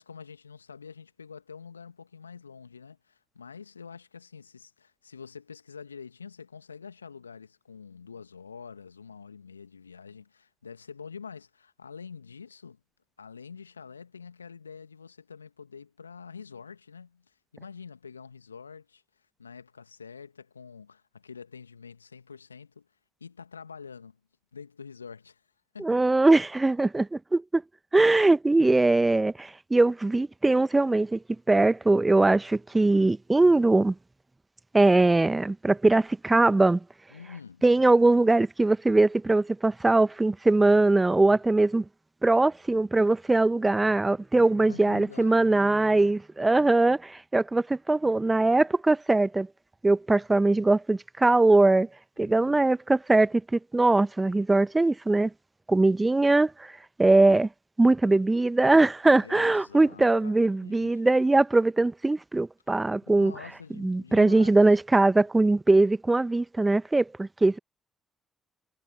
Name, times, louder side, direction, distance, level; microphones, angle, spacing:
voice 1, 0.0-12.8 13.2-19.0 19.4-22.9 23.2-24.2 24.5-25.4 25.7-26.0 37.1-37.7 44.6-45.6 52.2-52.6 59.2-61.0 63.1-64.6, left 6 dB, 85° left, 2.1 m, -46 dB
voice 2, 25.8-27.6 27.9-31.2 31.5-33.9 34.7-36.8 37.6-41.8 42.2-49.5 49.8-51.9 52.2-55.3 55.7-56.7 57.0-57.5 57.8-63.3 63.8-67.6, right 2 dB, 20° right, 1.3 m, -21 dB
figure-of-eight pair, 45°, 0 cm